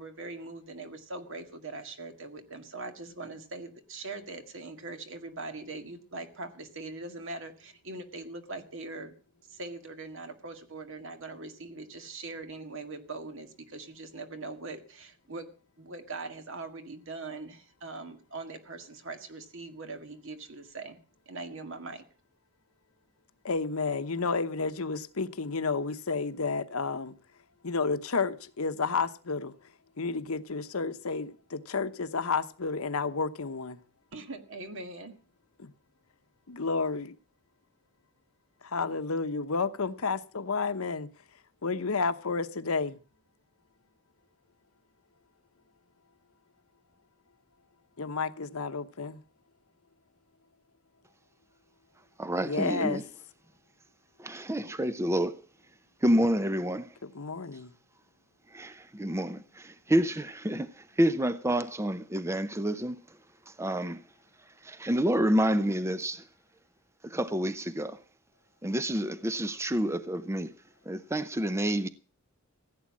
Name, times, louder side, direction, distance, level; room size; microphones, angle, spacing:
voice 1, 0.0-9.1 9.5-21.0 21.3-22.0 34.1-35.2, right 3 dB, 60° right, 1.9 m, -41 dB
voice 2, 23.4-27.1 27.6-29.5 30.0-33.8 35.6-35.7 36.5-37.1 38.6-41.1 41.6-43.0 48.0-49.2 52.4-53.0 57.1-57.7, left 4 dB, 80° left, 1.0 m, -31 dB
voice 3, 52.2-53.1 54.2-55.4 56.0-57.0 57.5-57.6 58.5-63.2 63.5-64.0 64.4-66.3 67.0-68.0 68.6-70.5 70.8-71.9, right 1 dB, 15° right, 0.6 m, -29 dB
15.5 x 8.5 x 7.4 m
head